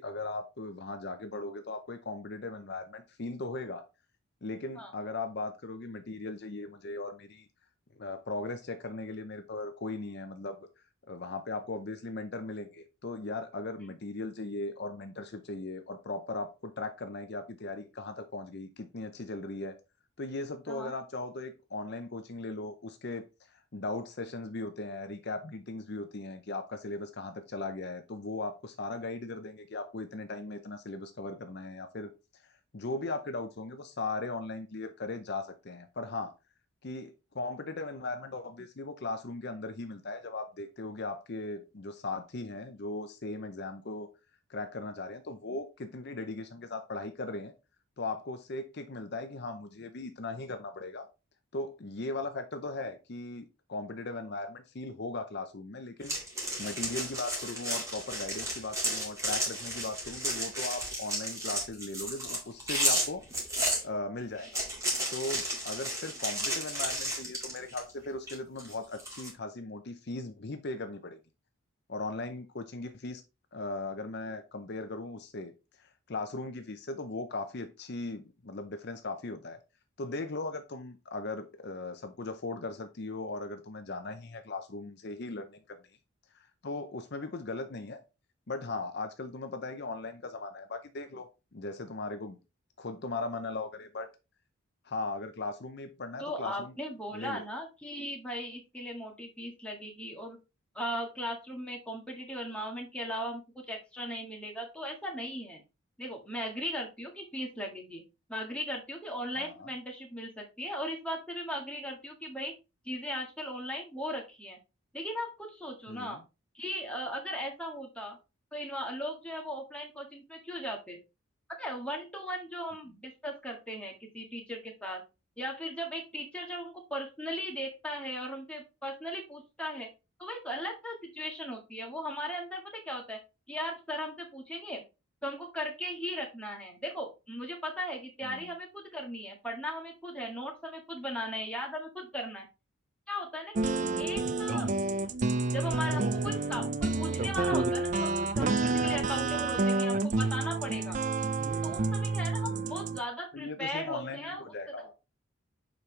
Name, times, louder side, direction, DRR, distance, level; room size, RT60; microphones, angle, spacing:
voice 1, 0.0-3.8 4.4-7.5 8.0-10.7 11.1-19.8 20.2-36.3 36.8-44.1 44.5-47.5 48.0-51.1 51.5-56.2 56.6-63.2 63.6-64.6 65.1-71.2 71.9-73.2 73.5-79.6 80.0-85.8 86.3-88.0 88.5-91.3 91.5-92.4 92.8-94.1 94.8-96.7 97.1-97.5 109.3-109.7 115.9-116.2 138.2-138.4 143.8-144.2 152.5-152.8 153.3-154.9, left 2 dB, 50° left, 8 dB, 0.6 m, -38 dB
sound 1, 56.0-63.8 64.4-67.9 68.3-69.3, right 1 dB, 15° right, 2.1 m, -33 dB
voice 2, 96.2-100.4 100.7-105.6 106.0-108.0 108.3-112.5 112.8-114.6 114.9-116.2 116.5-118.2 118.5-121.0 121.6-125.0 125.4-129.9 130.2-133.2 133.5-134.8 135.2-142.5 143.1-144.7 145.5-151.0 151.6-154.4 154.8-154.9, equal, 5° left, 0 dB, 1.6 m, -38 dB
sound 2, 143.6-153.0, right 3 dB, 35° right, 0.4 m, -29 dB
7.2 x 5.2 x 3.3 m, 0.28 s
head